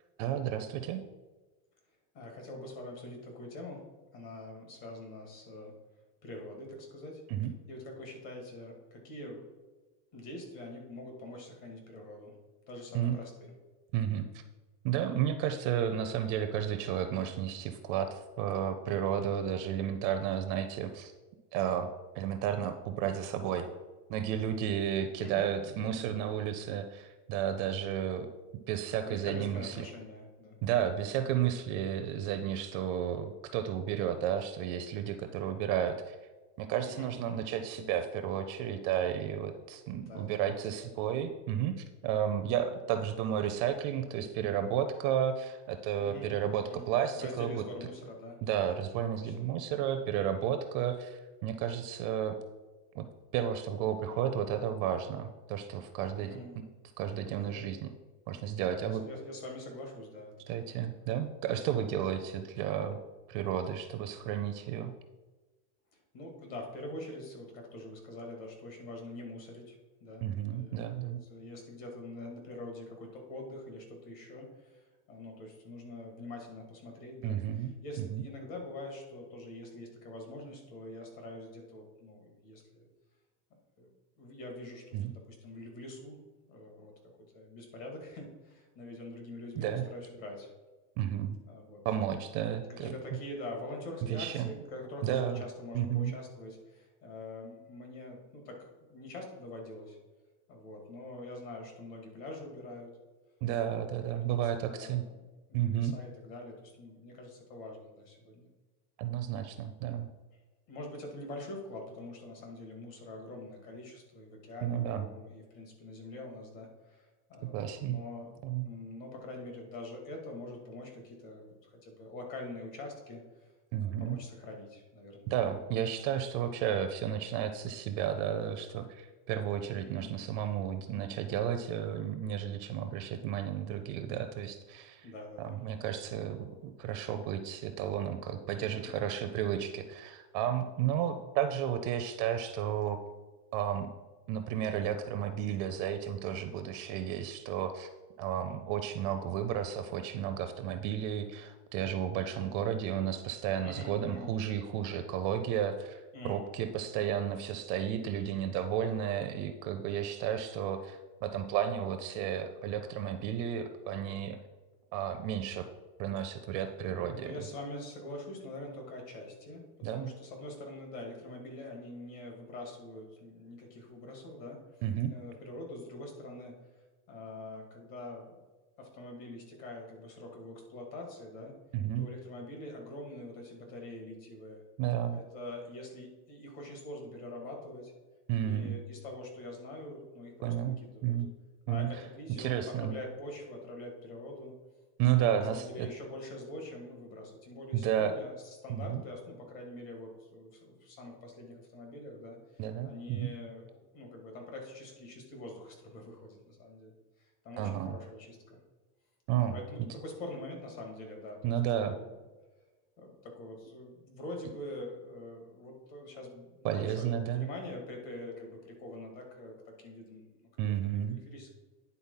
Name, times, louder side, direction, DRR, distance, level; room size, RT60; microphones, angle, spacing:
voice 1, 0.2-1.0 7.3-7.5 12.9-13.2 13.9-14.3 14.8-21.1 21.5-21.9 22.1-23.7 24.1-28.3 28.7-29.8 30.6-36.2 36.6-41.7 42.0-47.6 48.4-52.4 52.9-53.1 53.3-56.3 57.0-57.9 58.3-59.0 60.5-63.0 63.3-64.9 70.2-71.2 77.2-77.7 78.0-78.2 84.9-85.1 89.6-89.8 91.0-91.4 91.8-92.9 94.1-94.5 95.0-95.4 95.7-96.1 103.4-105.0 105.5-105.9 109.0-110.1 114.6-115.1 117.5-118.0 118.4-118.6 123.7-124.2 125.3-135.1 135.4-143.0 143.5-143.9 144.3-147.9 148.2-164.4 164.9-165.7 166.0-167.3 169.8-170.1 174.8-175.1 181.7-182.1 184.8-185.2 188.3-188.8 190.4-190.8 191.0-191.3 191.7-191.9 192.4-192.9 195.0-195.9 197.7-198.1 198.7-199.0 202.6-203.3 207.6-208.0 209.3-209.6 211.4-212.0 216.6-217.5 220.6-221.2, right 10 dB, 40° right, 8 dB, 0.5 m, -32 dB
voice 2, 2.1-3.8 4.1-5.7 6.2-7.2 7.7-9.4 10.1-12.3 12.7-13.5 25.2-25.9 29.0-30.6 36.8-37.6 40.1-40.6 46.0-46.9 47.2-48.4 48.6-49.6 56.2-56.6 57.2-57.7 58.7-60.7 66.1-69.8 70.0-82.9 83.8-83.9 84.2-86.2 86.5-86.9 87.3-90.5 91.5-91.8 92.7-98.6 98.9-100.0 100.5-102.9 103.6-108.5 110.7-118.4 118.6-123.5 123.8-125.5 129.8-130.2 135.0-135.6 138.6-138.9 153.6-154.3 156.1-156.5 167.1-169.6 169.9-174.6 175.1-176.5 177.1-178.4 178.8-181.5 181.9-184.6 185.1-187.9 188.4-191.2 191.7-194.5 195.1-202.4 202.8-206.9 207.2-208.6 209.5-212.1 213.0-220.7 221.1-221.5, left 1 dB, 45° left, 2 dB, 2.5 m, -45 dB
9.7 x 4.0 x 5.6 m, 1.2 s
supercardioid pair, 155°, 47 cm